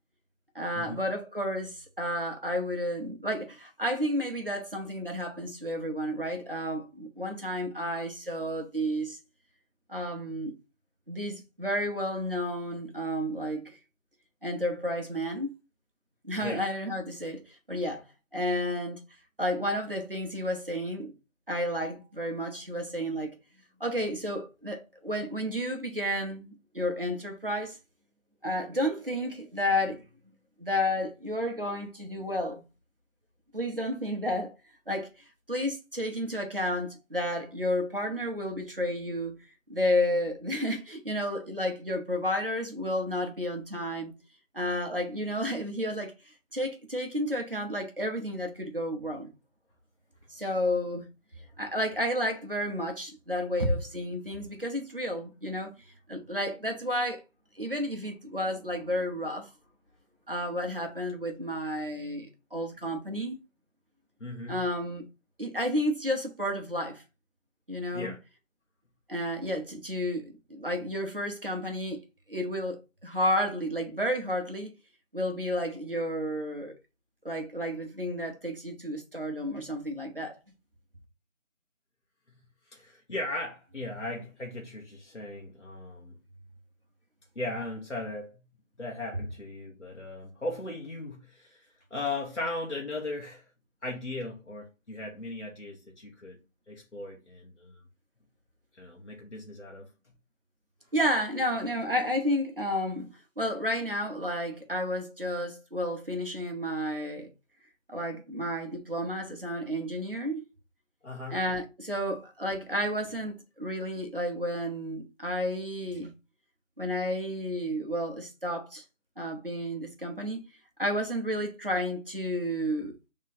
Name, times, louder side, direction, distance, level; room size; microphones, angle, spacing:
voice 1, 0.5-9.2 9.9-10.5 11.1-13.8 14.4-15.5 16.2-18.0 18.3-19.0 19.4-21.1 21.5-23.3 23.8-27.8 28.4-30.0 30.6-32.6 33.5-34.5 34.9-39.4 39.7-44.1 44.5-49.3 50.3-51.1 51.6-55.7 56.1-57.2 57.5-59.5 60.3-63.4 64.5-65.0 65.4-67.0 67.7-68.1 69.1-72.0 72.3-74.7 75.1-76.8 77.2-80.4 100.9-107.3 107.9-110.4 111.3-116.1 116.8-118.8 119.2-120.5 120.8-122.9, equal, 45° right, 0.9 m, -31 dB
voice 2, 64.2-64.6 67.9-68.2 82.7-86.2 87.3-88.4 88.8-93.5 93.8-96.4 96.7-97.8 98.7-99.9 111.0-111.4, left 2 dB, 60° left, 1.1 m, -37 dB
3.1 x 3.0 x 4.0 m
figure-of-eight pair, 175°, 39 cm